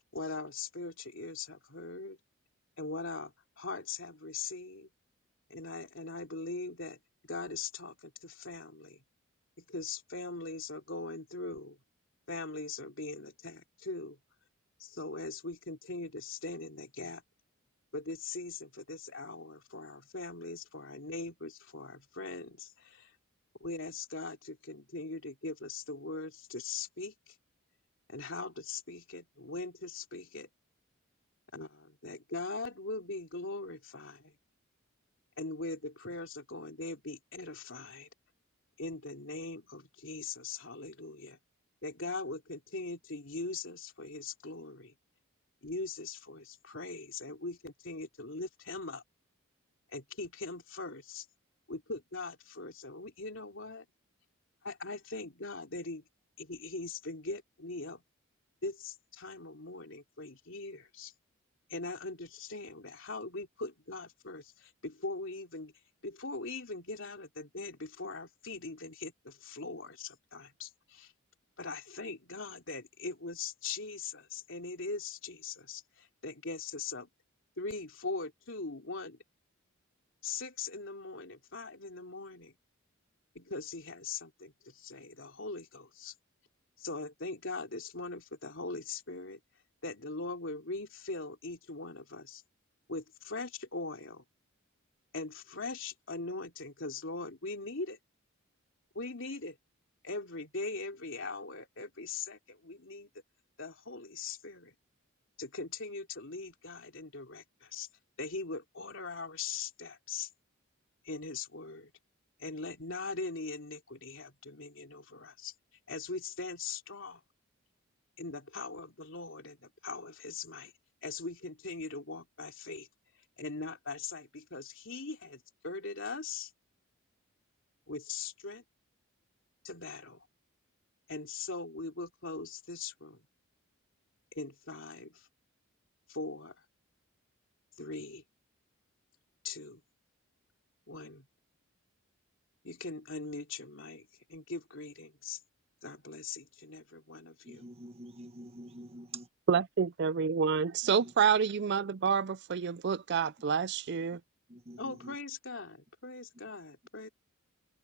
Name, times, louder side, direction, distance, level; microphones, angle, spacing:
voice 1, 0.1-2.2 2.8-4.9 5.5-7.0 7.2-9.0 9.6-11.8 12.3-14.2 14.8-17.2 17.9-23.1 23.6-27.1 28.1-30.5 31.5-34.3 35.4-38.1 38.8-41.4 41.8-44.9 45.6-49.0 49.9-51.2 51.7-53.8 54.6-56.0 56.4-58.0 58.6-61.1 61.7-65.7 66.0-71.1 71.6-77.1 77.6-79.2 80.2-82.5 83.3-86.1 86.8-89.4 89.8-92.4 92.9-94.2 95.1-98.0 98.9-99.6 100.0-103.1 103.6-104.7 105.4-107.9 108.2-110.3 111.0-111.9 112.4-115.5 115.9-117.2 118.2-120.7 121.0-122.9 123.4-126.5 127.9-128.6 129.6-130.2 131.1-133.3 134.3-135.3 136.1-136.5 137.8-138.2 139.4-139.8 140.9-141.3 142.6-145.4 145.8-147.7 154.8-157.1, left 3 dB, 65° left, 3.4 m, -41 dB
voice 2, 147.5-149.2 151.0-151.1 154.5-154.8, right 2 dB, 30° right, 1.3 m, -46 dB
voice 3, 149.5-154.2, right 6 dB, 55° right, 0.4 m, -28 dB
head